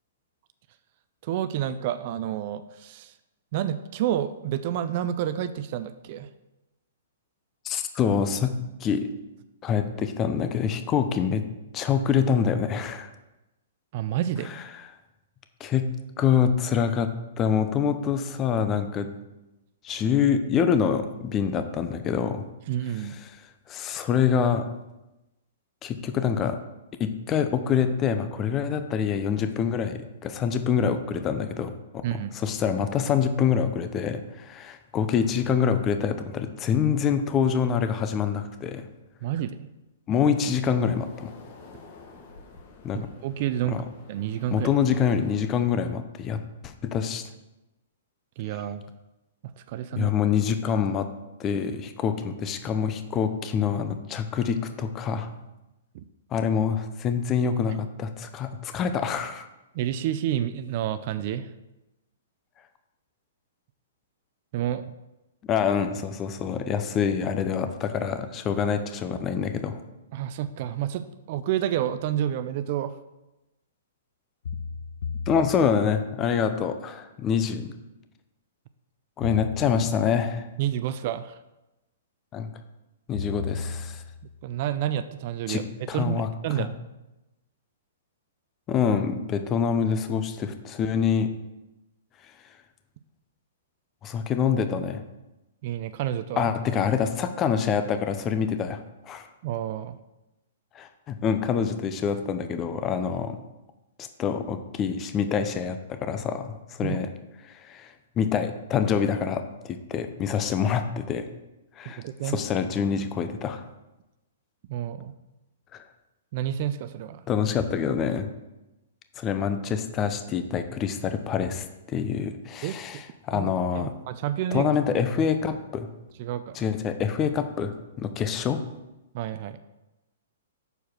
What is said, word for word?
陶器なんか、あの、なんで今日ベトナムから帰ってきたんだっけ？そう、さっき帰ってきたんだけど、飛行機めっちゃ遅れたんだよね。あ、マジで？結構辛かった。もともとさ、なんか、じゅう夜の便だったんだけど、うんうん。それが結局なんか、一回遅れて、まあこれぐらいだったらいいや、よんじゅっぷんぐらいかさんじゅっぷんぐらい遅れたんだけど、うんうん。そしたらまたさんじゅっぷんぐらい遅れて、合計いちじかんぐらい遅れたよと思ったら全然搭乗のあれが始まんなくて、マジで？もういちじかんぐらい待ったもん。なんか、合計でどんくらまい？にじかんくらい？元の時間よりにじかんぐらい待ってやってたし、いやー、お疲れさんだ。いやもうにじかん待って飛行機乗って、しかも飛行機のあの着陸とか、あれも全然良くなかった。つか、疲れた。エルシーシー の感じでも、あ、うん、そうそうそう。安いあれではあったから、しょうがないっちゃしょうがないんだけど。あ、そっか。まあちょっと遅れたけど、お誕生日おめでとあ、そうだね。ありがとう。にじゅうごになっちゃいましたね。う。にじゅうごっすか？なんか、にじゅうごです。な、何やって誕生日を？ベトナム実感に行ったんだ。湧く。うん、ベトナムで過ごして普通にお酒飲んでたね。いいね、彼女と。あ、てかあれだ、サッカーの試合あったからそれ見てたよ。おー。うん、彼女と一緒だったんだけど、あの、ちょっと大きいし、見たい試合あったからさ、そうん。れ見たい、誕生日だからって言って見させてもらってて、ベトコン。そしたらじゅうにじ超えてた。もう、何戦すか、それは？楽しかったけどね。それマンチェスターシティ対クリスタルパレスっていう、えああ、の、チャンピオンズリーグ？トーナメント エフエー カップ、違うか。違う違う、エフエー カップの決勝はいはい。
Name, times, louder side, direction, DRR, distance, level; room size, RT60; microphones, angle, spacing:
voice 1, 1.2-3.1 3.5-6.3 13.9-14.5 22.7-23.1 32.0-32.3 39.2-39.7 43.2-44.7 48.4-48.8 49.7-50.1 55.9-56.0 59.7-61.5 64.5-64.8 70.1-72.9 80.6-81.4 84.4-85.7 85.9-86.2 86.4-86.8 95.6-96.5 99.4-100.0 106.8-107.0 111.9-112.4 114.7-115.1 116.3-117.3 122.6-122.8 123.3-124.7 126.2-126.6 129.1-129.6, right 11 dB, 50° right, 12 dB, 0.4 m, -29 dB
voice 2, 7.6-8.5 8.8-9.1 9.6-11.4 11.7-13.1 14.5-14.6 15.6-15.9 16.2-19.1 19.8-22.5 23.2-23.4 23.7-24.7 25.8-26.6 27.0-31.7 32.1-38.8 40.1-41.3 42.8-43.1 43.7-43.8 44.5-47.2 49.9-51.1 51.4-55.3 56.3-59.5 65.5-69.8 75.3-77.7 79.2-80.5 82.3-82.5 83.1-84.0 85.5-85.6 85.9-86.7 88.7-91.3 94.0-95.0 96.4-99.3 100.7-103.4 104.0-107.1 107.4-111.3 111.8-113.6 115.7-115.8 117.3-118.3 119.2-123.9 124.5-125.9 126.5-128.6, left 7 dB, 25° left, 9 dB, 0.6 m, -26 dB
sound 1, 40.3-45.7, left 4 dB, 45° left, 1.3 m, -49 dB
sound 2, 71.8-71.9 74.4-76.1 79.2-80.3 83.1-84.5, left 5 dB, 70° left, 0.4 m, -35 dB
6.7 x 4.6 x 5.9 m, 0.99 s
hypercardioid pair, 125°, 0 cm